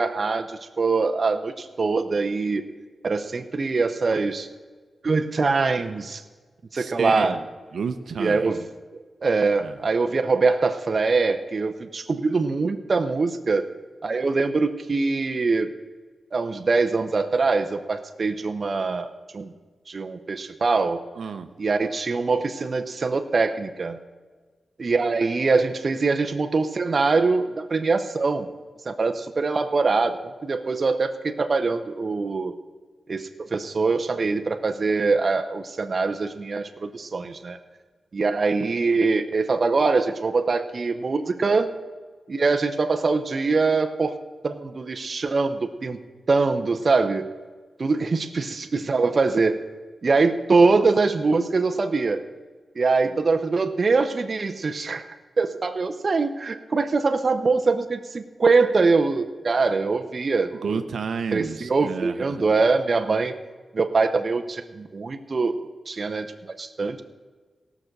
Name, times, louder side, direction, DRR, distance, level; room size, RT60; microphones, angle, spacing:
voice 1, 0.0-2.6 3.0-4.5 5.0-6.2 6.7-7.4 8.2-8.6 8.9-13.7 14.0-15.7 16.3-19.5 19.9-21.0 21.6-24.0 24.8-28.5 28.8-32.5 33.1-37.6 38.1-41.7 42.3-44.2 44.4-46.0 46.3-47.3 47.8-49.6 50.0-52.2 52.8-55.0 55.4-60.8 61.3-63.4 63.7-66.3 66.6-67.0, right 4 dB, 45° right, 7 dB, 0.7 m, -23 dB
voice 2, 6.8-7.4 7.7-8.5 9.6-9.8 21.2-21.5 60.6-62.5, right 6 dB, 75° right, 8 dB, 0.8 m, -31 dB
17.5 x 6.1 x 6.5 m, 1.4 s
wide cardioid pair, 115°, 0 cm